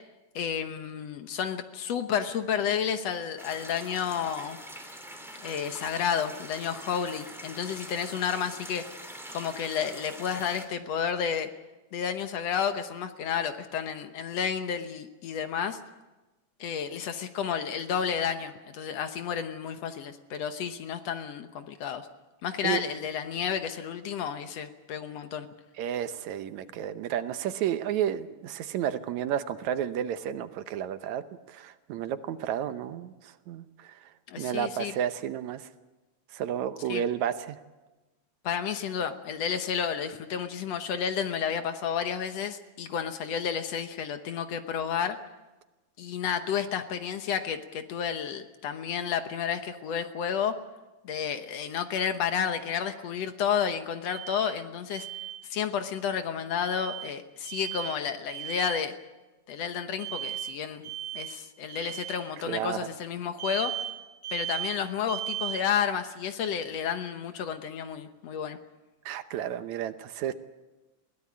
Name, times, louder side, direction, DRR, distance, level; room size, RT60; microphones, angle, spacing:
voice 1, 0.4-4.6 5.4-8.8 9.3-11.5 11.9-15.8 16.6-22.1 22.4-25.5 34.3-34.9 36.9-37.0 38.4-45.2 46.0-50.6 51.0-55.1 55.5-58.9 59.5-60.8 61.1-63.7 64.3-68.6, left 7 dB, 65° left, 8 dB, 2.0 m, -31 dB
sound 1, 3.4-10.7, equal, ahead, 2.4 m, -44 dB
voice 2, 25.8-34.0 34.4-35.7 36.3-37.6 62.5-62.9 69.1-70.3, right 10 dB, 75° right, 11 dB, 2.2 m, -32 dB
Alarm, 54.0-54.5 54.9-55.3 56.6-57.0 57.4-57.9 58.3-58.8 60.0-60.5 60.8-61.3 61.7-62.1 63.4-63.9 64.2-64.7 65.1-65.5, right 12 dB, 90° left, 8.9 m, -36 dB
22.5 x 16.5 x 8.6 m, 1.1 s
omnidirectional pair, 3.4 m